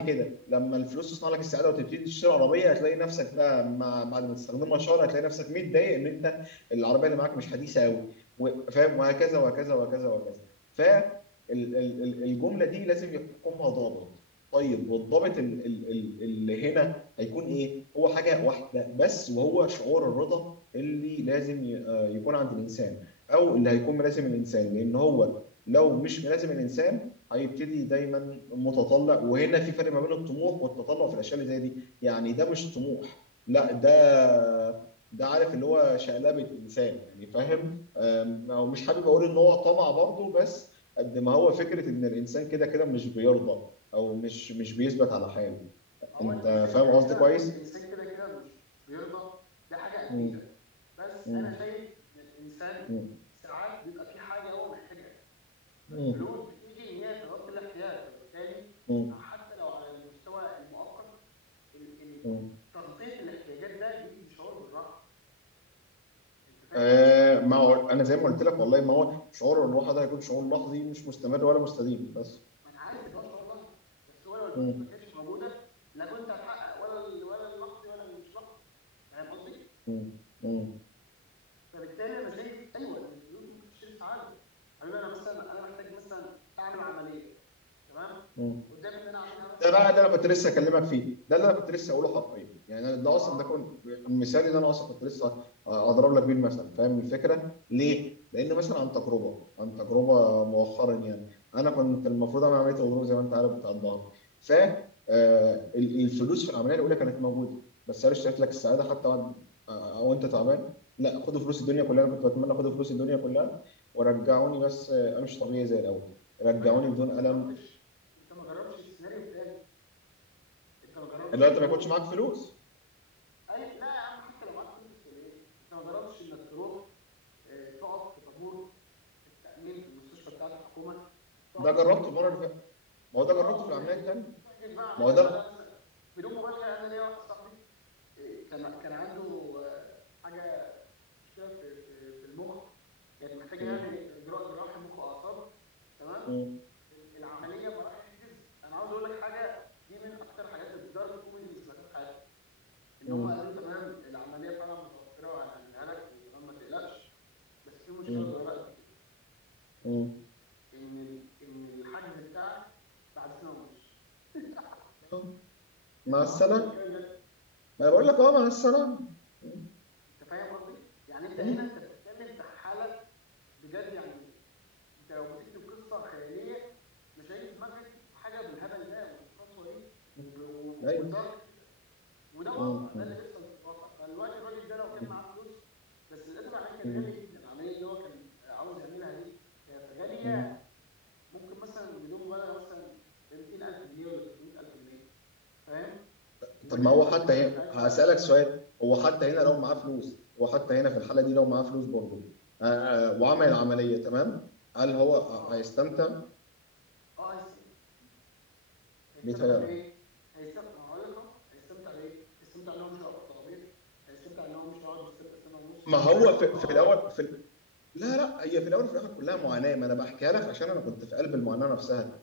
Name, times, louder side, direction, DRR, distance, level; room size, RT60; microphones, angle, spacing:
voice 1, 0.0-8.0 8.4-10.3 10.8-11.1 11.5-14.0 14.5-16.9 17.2-17.7 17.9-20.4 20.7-22.9 23.3-25.3 25.7-27.0 27.3-31.7 32.0-33.1 33.5-34.7 35.1-37.7 37.9-40.6 41.0-43.6 43.9-45.6 46.2-47.4 50.1-50.3 51.3-51.5 52.9-53.0 55.9-56.1 58.9-59.1 62.2-62.4 66.7-72.3 74.6-74.7 79.9-80.1 80.4-80.7 88.4-88.5 89.6-91.0 91.3-95.3 95.7-97.4 97.7-98.0 98.3-99.3 99.6-101.2 101.5-104.0 104.4-104.7 105.1-107.5 107.9-109.4 109.7-110.6 111.0-113.5 113.9-116.0 116.4-117.4 121.3-122.4 131.6-132.4 133.1-134.2 135.0-135.3 143.6-143.8 146.3-146.5 153.1-153.3 158.1-158.3 159.8-160.1 165.1-165.3 166.1-166.6 167.8-169.0 169.4-169.6 171.4-171.6 180.8-181.1 182.6-183.0 186.8-187.0 190.2-190.4 196.7-197.5 197.7-198.5 198.8-200.0 200.4-202.2 202.6-204.4 204.7-206.2 209.2-209.7 215.9-217.3 217.9-222.1, left 2 dB, 55° left, 6 dB, 3.4 m, -25 dB
voice 2, 46.1-48.5 48.9-49.2 49.7-50.4 51.0-51.8 52.1-52.8 53.4-55.1 55.9-58.6 59.1-61.0 61.7-62.2 62.7-64.9 66.5-67.1 72.6-73.7 74.1-75.5 75.9-78.5 79.1-79.5 81.7-84.3 84.8-86.3 86.6-87.3 87.9-88.1 88.7-89.7 90.0-90.3 93.2-93.4 116.5-117.7 118.3-119.5 120.8-121.8 123.5-125.4 125.7-126.8 127.4-128.6 129.4-131.0 131.5-132.3 133.3-134.1 134.4-135.5 136.1-137.5 138.2-139.9 140.2-140.8 141.4-142.6 143.2-145.4 146.0-146.3 146.9-148.4 148.6-149.6 149.9-152.1 153.0-157.0 157.6-158.7 160.7-162.6 163.1-163.9 164.3-164.7 166.0-167.0 170.3-170.8 171.1-172.9 173.6-174.3 175.1-176.6 177.1-177.8 178.1-179.8 180.2-181.3 182.3-185.5 186.1-189.3 189.7-190.5 191.3-192.9 193.3-195.0 195.7-195.9 196.6-198.0 205.3-205.5 207.2-207.6 209.1-209.8 210.3-212.1 212.4-213.6 214.1-216.9, left 3 dB, 85° left, 2 dB, 5.0 m, -40 dB
24.5 x 22.5 x 2.6 m, 0.41 s
head